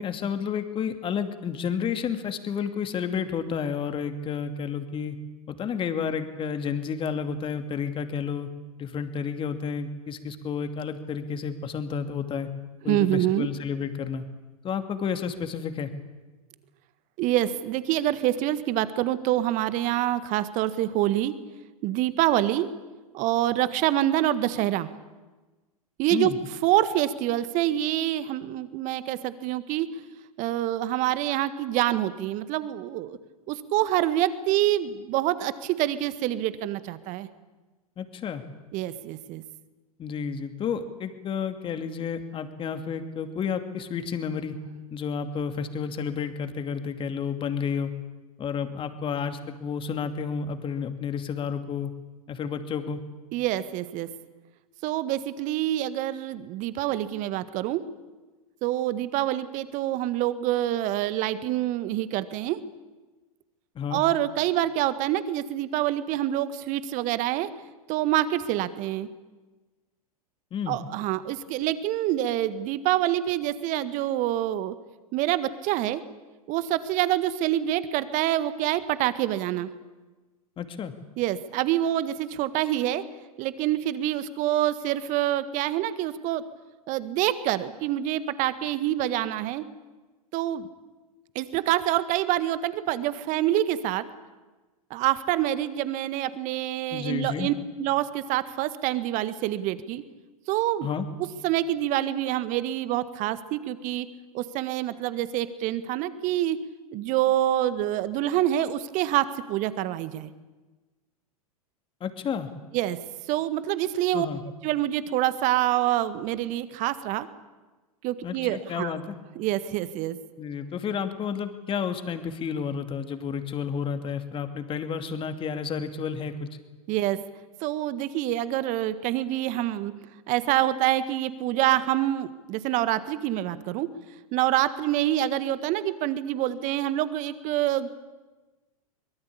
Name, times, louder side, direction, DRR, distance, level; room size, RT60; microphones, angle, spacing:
voice 1, 0.0-5.2 5.5-8.5 8.8-12.5 12.8-14.2 14.6-15.9 26.1-26.4 38.0-38.4 40.0-44.6 44.9-47.9 48.4-51.9 52.3-53.0 63.8-64.0 70.5-70.8 80.6-81.0 96.9-97.5 100.8-101.0 112.0-112.5 114.1-114.4 118.2-119.1 120.4-126.5, left 7 dB, 25° left, 8 dB, 2.5 m, -31 dB
voice 2, 12.9-13.5 17.2-21.3 21.8-22.7 23.1-24.9 26.0-26.3 26.6-29.9 30.4-33.2 33.5-37.3 38.7-39.4 53.3-54.1 54.8-57.8 58.6-62.6 63.9-67.5 67.9-69.1 70.7-74.7 75.1-76.0 76.5-79.7 81.2-83.0 83.4-86.4 86.9-89.6 90.3-90.7 91.4-94.0 94.9-100.0 100.5-100.9 101.4-104.1 104.3-106.6 106.9-110.3 112.7-113.0 113.3-114.3 114.6-117.3 118.0-118.9 119.4-120.2 126.9-127.2 127.6-129.9 130.3-133.9 134.3-137.9, right 13 dB, 40° right, 13 dB, 1.7 m, -26 dB
23.5 x 22.5 x 8.6 m, 1.2 s
figure-of-eight pair, 95°, 19 cm